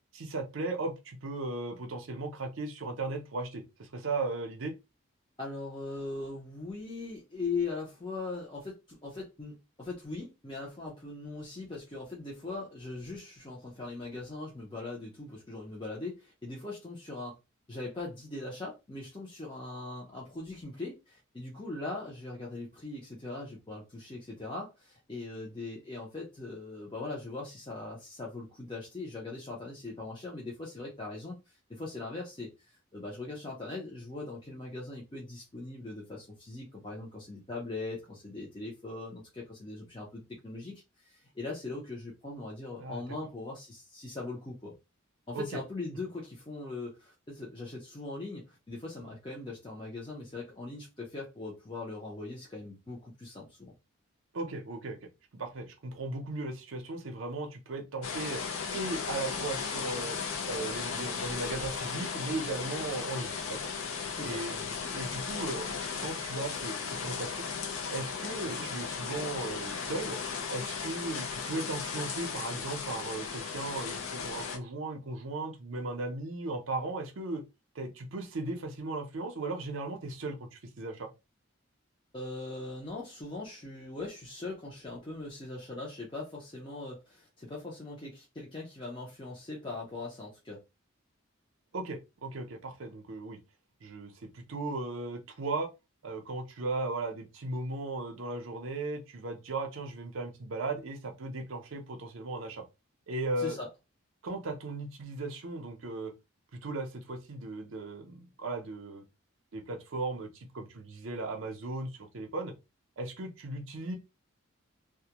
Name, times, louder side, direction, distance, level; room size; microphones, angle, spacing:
voice 1, 0.1-4.7 42.8-43.0 45.3-45.6 54.3-55.0 55.3-58.4 58.7-60.2 60.5-63.6 64.2-65.7 66.0-67.5 67.9-70.2 70.5-77.4 77.7-81.1 91.7-93.4 93.8-95.7 96.0-102.6 103.1-103.6 104.2-106.1 106.5-109.0 109.5-112.5 113.0-114.0, right 2 dB, 65° right, 0.6 m, -37 dB
voice 2, 5.4-17.4 17.7-44.8 45.3-53.7 64.1-64.4 68.6-68.7 82.1-90.6 103.4-103.7, left 3 dB, 25° left, 0.6 m, -40 dB
sound 1, 58.0-74.6, left 6 dB, 75° left, 0.5 m, -36 dB
2.3 x 2.1 x 2.8 m
head